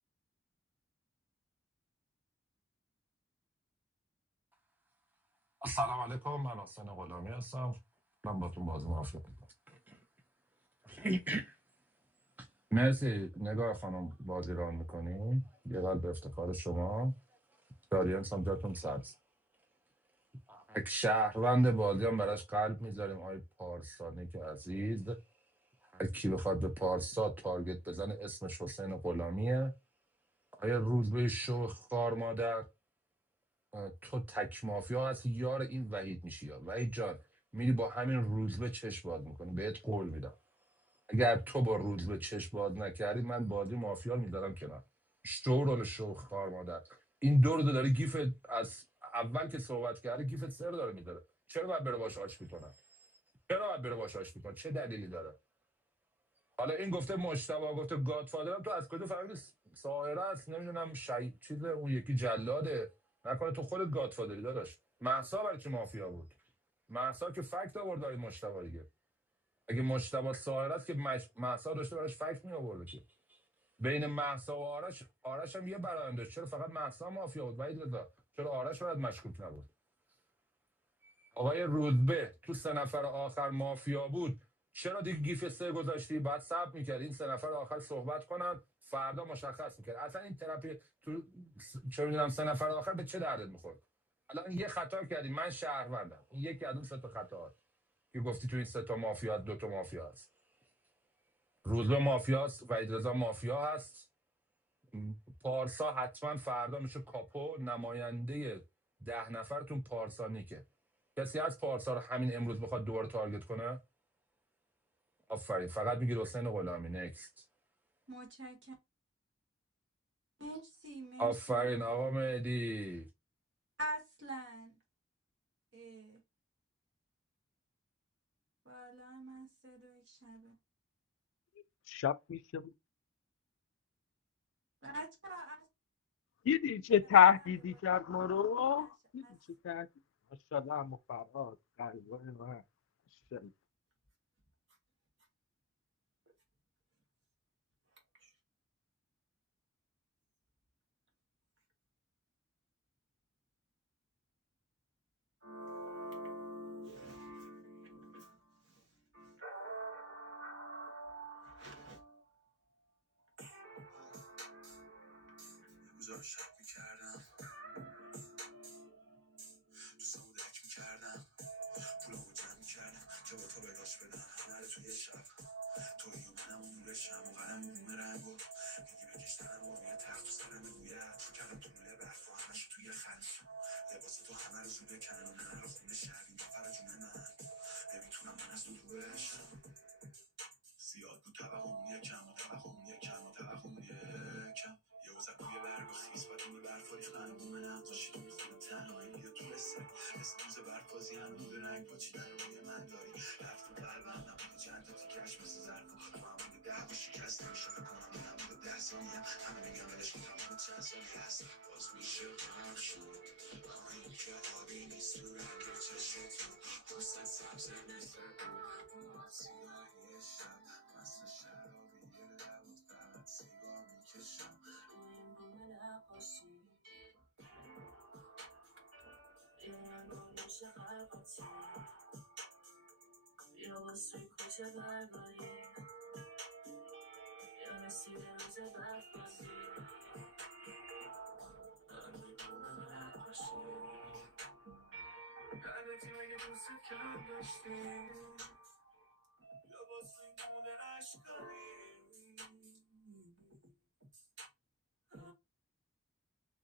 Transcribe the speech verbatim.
سلام علیکم، من حسین غلامی هستم. من باتون بازی مافیا میکنم. مرسی نگاه خانم بازی ران میکنی. یه قلب افتخار شما. دارینس هم جاتون سبز. یک شهروند بازی هم براش قلب میذاریم. آقای پارسانی که عزیز، هر کی بخواد به پارسا تارگت بزنه اسمش حسین غلامیه. آیا روزبه شو خار مادر، تو تک مافیا هستی، یار این وحید میشی. یا وحید جان میری با همین روزبه چشم باز میکنی، بهت قول میدم اگر تو با روزبه چشم باز نکردی من بازی مافیا میذارم کنار. شو رول شو خار مادر، این دو رو داره گیف از اول که صحبت کرده گیف سر داره میذاره. چرا باید بره باش آش میکنن؟ چرا باید بره باش آش میکنن؟ چه دلیلی داره؟ حالا این گفته مجتبی، گفته گادفادرم، تو از کجا فهمیدی ساحره است؟ نمیدونم شهید چیزه، اون یکی جلاده. نکنه تو خودت گادفادری داداش. مهسا برای چه مافیا بود؟ مهسا که فکت آورد دارید مجتبی دیگه. اگه مجتبی ساحره است که مهسا داشته براش فکت می آورده که. بین مهسا و آرش، آرش هم یه برنده داشت. چرا فقط مهسا مافیا بود؟ وحید رضا چرا آرش باید مشکوک نبود؟ آقای روزبه تو سه نفر آخر مافیا بود، چرا دیگه گیف سه گذاشتی؟ بعد صبر می‌کرد این سه نفر آخر صحبت کنن، فردا مشخص می‌کرد. اصلا این تراپی تو چه می‌دونم سه نفر آخر به چه دردت می‌خورد؟ الان یه خطا کردی، من شهروندم. این یکی از اون سه تا خطاات که گفتی تو این سه تا مافیا دو تا مافیا هست. روزبه مافیاست، وحید رضا مافیا هست. پارسا حتما فردا میشه کاپو، نماینده ده نفرتون پارسا نیکه. کسی از پارسا رو همین امروز بخواد دوباره تارگت کنه؟ آفرین، فقط میگید حسین غلامی. نکست. متشکرم. مرسی مرسی. آفرین آقا مهدی. اصلا بالا من صدای شبه شب میشه. بچه دیدی چه تهدیدی کرد ما رو؟ دیدی چه تهدیدی؟ ماشاءالله هم فرهاد قلبان من ماشاءالله. بزار شک میکردم دوستامو درک میکردم پولامو جمع میکردم که با تو بداش بدن همه رو توی شب توی و منم و نور شم و قلم و روم رنگ و میگی بکشتنم و روی تخت و سرم بگوید رو کردم تو نوله برف و همشو توی خلص لباس تو همه رو زوده کنن و ننه رو خونه شهرین دافر جونه من نمیتونم من از تو روشم زیاد بود طبقمون یکم و طبقمون یکم و طبقمون یکم یه وزد توی برگ و خیز و دوم برف و ریختن بوم نقاشی تو میخونه تنهایی میده تو رسه مثل روز برفازی هم بود رنگ پاچیدن روی من داری رفت و قلبم نبوده چند تا تیکش مثل ظرف تو همون ده و شکست نمیشه بکنم نبوده ده ثانیه همه میگم ولش میکنم بود چند سالی هست باز میشه غرق شد آهین که آبی نیست تو رنگ چشم تو پوست سبز مثل بود مواد سیاهی شب مثل شرابی یه لبود فقط سیگار میکشم روی این بوم نقاشی این رنگا میشه قلقاتی یا با سوی کوچه برگاری یا مثل روز برفازی روی بوم نقاشی یادتی مگه دوست کم داشتی یا با سوی مونه عشقایی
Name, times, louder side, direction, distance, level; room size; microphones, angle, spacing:
voice 1, 5.6-7.8 8.2-9.3 9.7-10.0 10.8-11.5 12.7-17.1 17.9-19.1 20.5-25.2 25.9-29.7 30.6-32.6 33.7-37.2 37.5-40.3 41.1-44.8 45.2-46.8 47.2-51.2 51.5-52.7 53.5-55.3 56.6-59.5 59.8-62.9 63.2-64.7 65.0-66.3 66.9-68.8 69.7-73.0 73.8-78.0 78.4-79.6 81.4-84.3 84.7-88.6 88.9-90.8 91.1-93.7 94.3-97.5 98.1-100.2 101.6-104.0 104.9-105.2 105.4-108.6 109.0-110.6 111.2-113.8 115.3-117.3 121.2-123.1, right 1 dB, 10° right, 0.3 m, -36 dB
voice 2, 118.1-118.7 120.4-122.2 123.8-124.8 125.7-126.2 128.6-130.6 134.8-135.6 137.1-137.8 138.8-138.9 139.2-139.4 147.9-148.3 155.4-253.7 254.1-254.5 255.1-255.3, right 3 dB, 70° right, 1.5 m, -48 dB
voice 3, 131.9-132.7 136.5-138.9 139.1-139.2 139.6-139.9 140.5-142.6 143.3-143.5, left 8 dB, 90° left, 0.3 m, -30 dB
3.1 x 2.6 x 2.5 m
head